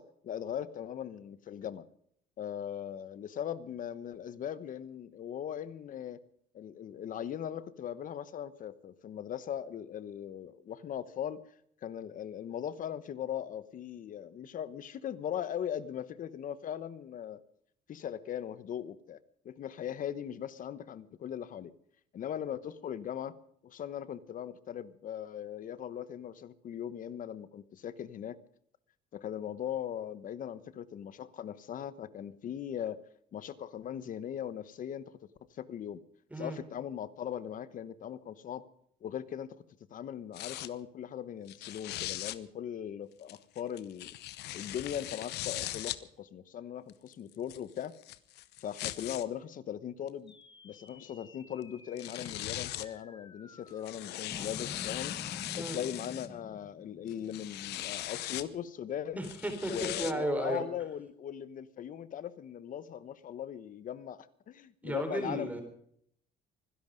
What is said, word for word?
لا، اتغيرت تماما في الجامعة. آه لسبب ما من الأسباب، لأن وهو إن ال- ال- العينة اللي أنا كنت بقابلها مثلا في في في المدرسة ال ال وإحنا أطفال، كان ال- ال- الموضوع فعلا فيه براءة، في مش ع- مش فكرة براءة قوي قد ما فكرة إن هو فعلا آه، في سلكان وهدوء وبتاع. رتم الحياة هادي، مش بس عندك، عند كل اللي حواليك. إنما لما تدخل الجامعة، خصوصا إن أنا كنت بقى مغترب، آه، يا أغلب الوقت يا إما بسافر كل يوم، يا إما لما كنت ساكن هناك. فكان الموضوع بعيدا عن فكرة المشقة نفسها، فكان في آه، مشقة كمان ذهنية ونفسية انت كنت بتتحط فيها كل يوم، سواء في امم. التعامل مع الطلبة اللي معاك، لأن التعامل كان صعب. وغير كده انت كنت بتتعامل، عارف اللي هو من كل حاجة بينسلون كده، اللي هو من كل أقطار ال- الدنيا انت معاك ط- طلاب في القسم. خصوصا ان انا كنت قسم بترول وبتاع، فاحنا كلنا بعضنا خمسة وثلاثين طالب. بس خمسة وثلاثين طالب دول تلاقي معانا من اليابان، تلاقي معانا من اندونيسيا، تلاقي معانا من بنجلاديش، فاهم؟ تلاقي معانا آه، ال- اللي من آه، اسيوط والسودان، و... و... ايوه اه ايوه. والله، وال- واللي من الفيوم. انت عارف ان الازهر ما شاء الله بيجمع يا بيجمع العالم. راجل.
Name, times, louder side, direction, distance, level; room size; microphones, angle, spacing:
voice 1, 0.0-1.8 2.4-6.2 6.5-11.4 11.8-17.4 17.9-19.2 19.4-21.7 22.1-23.4 23.6-28.4 29.1-33.0 33.3-35.1 35.5-36.0 36.4-38.6 39.0-39.6 39.9-44.1 44.5-47.9 48.6-50.3 50.6-55.1 55.5-59.2 59.7-65.6, left 9 dB, 50° left, 1.1 m, -39 dB
sound 1, 40.3-40.7 41.5-42.4 43.3-46.0 46.9-49.2 50.1-50.2 51.6-51.7 52.0-52.9 53.7-56.3 57.1-58.5 59.2-60.1, left 15 dB, 80° left, 0.9 m, -39 dB
sound 2, 50.3-58.9, left 4 dB, 25° left, 1.6 m, -50 dB
voice 2, 59.2-59.7 60.0-60.6 64.8-65.6, right 1 dB, 10° right, 3.9 m, -34 dB
24.5 x 11.0 x 5.2 m
cardioid pair, 110°, 17 cm